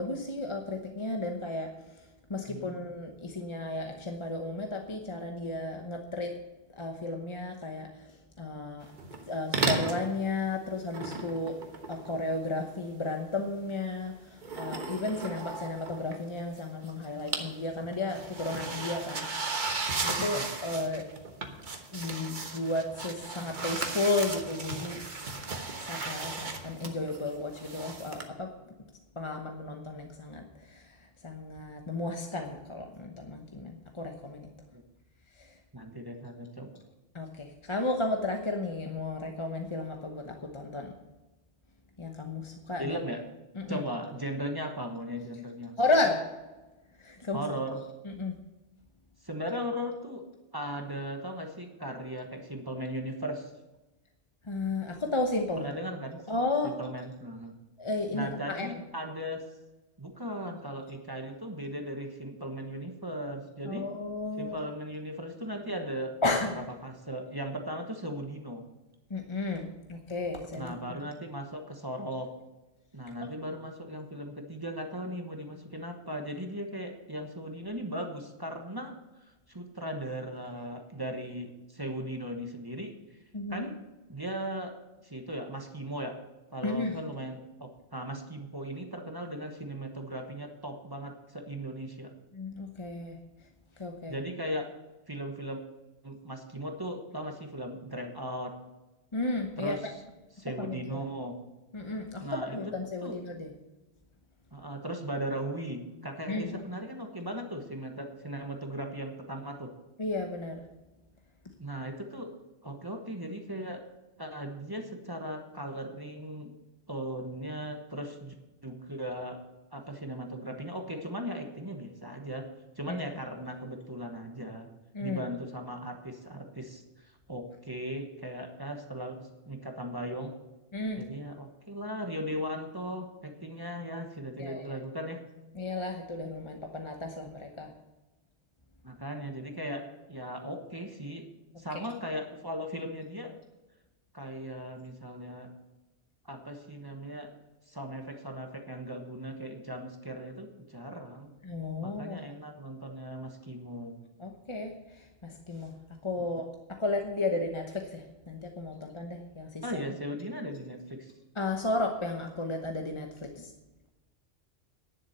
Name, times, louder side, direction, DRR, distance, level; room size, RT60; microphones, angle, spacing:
voice 1, 0.0-1.7 2.0-2.1 2.3-6.3 6.8-8.1 8.4-8.9 9.3-11.6 11.9-19.6 20.0-21.1 21.9-25.0 25.8-28.7 29.2-31.0 31.2-34.5 35.4-35.6 37.1-40.9 42.0-43.0 43.5-43.8 45.8-46.2 47.0-47.5 48.0-48.4 54.4-55.7 56.3-56.7 57.8-58.8 63.6-64.7 66.2-66.6 69.1-71.0 83.3-83.7 86.6-87.0 92.3-93.2 93.8-94.1 99.1-99.9 100.6-101.0 101.7-103.5 106.3-106.5 110.0-110.6 122.9-123.0 124.9-125.2 130.7-131.0 134.4-134.8 135.5-137.7 141.7-141.8 151.4-152.2 154.2-155.8 156.0-159.8 161.3-163.5, left 2 dB, 30° left, 3 dB, 0.9 m, -33 dB
sound 1, 9.0-9.3 9.5-10.1 10.9-12.6 14.4-16.6 16.9-17.6 17.8-28.2, right 3 dB, 45° right, 1.3 m, -35 dB
voice 2, 35.7-36.7 42.8-43.2 43.7-45.7 47.3-47.8 49.2-50.2 50.5-53.5 55.6-56.2 56.6-57.5 58.1-59.4 60.0-63.9 64.4-66.2 66.5-68.6 70.5-72.3 72.9-78.9 79.5-83.2 83.5-83.8 84.1-84.7 85.0-86.2 86.5-92.1 94.1-94.7 95.1-95.6 96.0-98.5 99.6-99.9 100.4-101.3 102.2-102.6 103.0-103.2 104.5-109.7 111.6-112.3 112.6-113.8 114.2-116.5 116.9-118.3 118.6-119.4 119.7-122.5 122.8-124.7 125.0-130.3 131.0-135.2 138.8-141.3 141.6-143.4 144.1-145.5 146.2-147.3 147.7-151.3 151.8-154.0 159.6-161.1, equal, 20° right, 3 dB, 1.2 m, -38 dB
10.5 x 7.2 x 7.9 m, 1.1 s
omnidirectional pair, 1.2 m